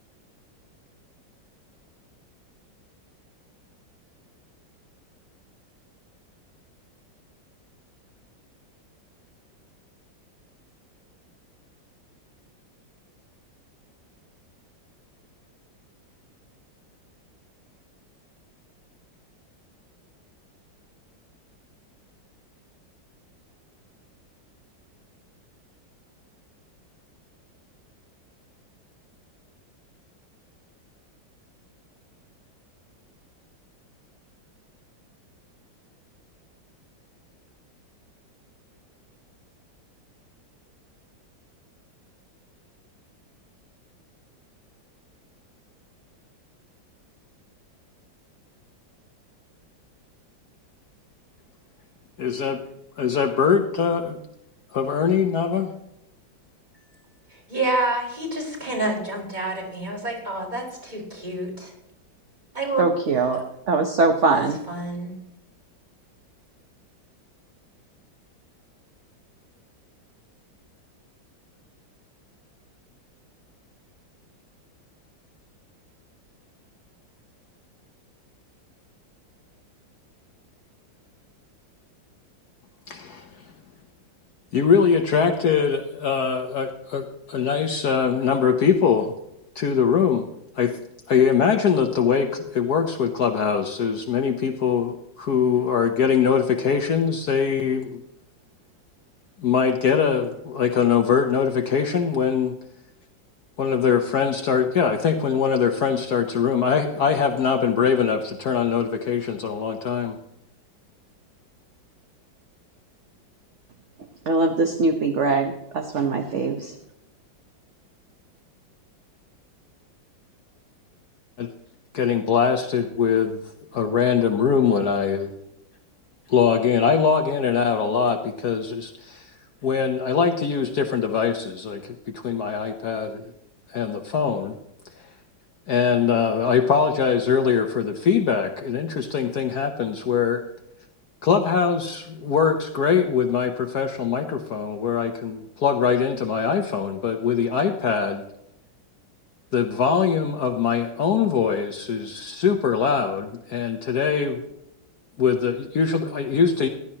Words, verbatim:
Is that, is that Bert uh, of Ernie, Nava? Yeah, he just kind of jumped out at me. I was like, oh, that's too cute. I so cute. That was so fun. That was fun. You really attracted uh, a, a, a nice uh, number of people to the room. I, I imagine that the way it works with Clubhouse is many people who are getting notifications, they might get a like an overt notification when one of their friends start, yeah, I think when one of their friends starts a room. I, I have not been brave enough to turn on notifications in a long time. I love the Snoopy Greg. That's one of my faves. Getting blasted with a random room when I log in. I log in and out a lot because it's when I like to use different devices, like between my iPad and the phone. And uh, I apologized earlier for the feedback. An interesting thing happens where Clubhouse works great with my professional microphone where I can plug right into my iPhone, but with the iPad, the volume of my own voice is super loud. And today, with the usually, I used to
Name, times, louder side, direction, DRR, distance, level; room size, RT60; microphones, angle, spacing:
voice 1, 52.2-52.6 53.0-54.2 54.7-55.7 82.9-83.3 84.5-89.1 89.5-90.3 90.6-90.8 91.1-98.0 99.4-102.6 103.6-110.2 121.4-121.5 121.9-123.4 123.7-125.3 126.3-129.3 129.6-133.2 133.7-134.5 135.7-140.4 141.2-148.2 149.5-154.5 155.2-156.7, left 6 dB, 60° left, 5 dB, 1.3 m, -22 dB
voice 2, 57.5-61.7 62.5-62.8 64.3-65.2, right 2 dB, 20° right, -2 dB, 4.7 m, -28 dB
voice 3, 62.8-63.4 63.7-64.6 114.3-116.7, right 3 dB, 45° right, 4 dB, 1.1 m, -22 dB
15.5 x 12.0 x 2.9 m, 0.81 s
omnidirectional pair, 2.1 m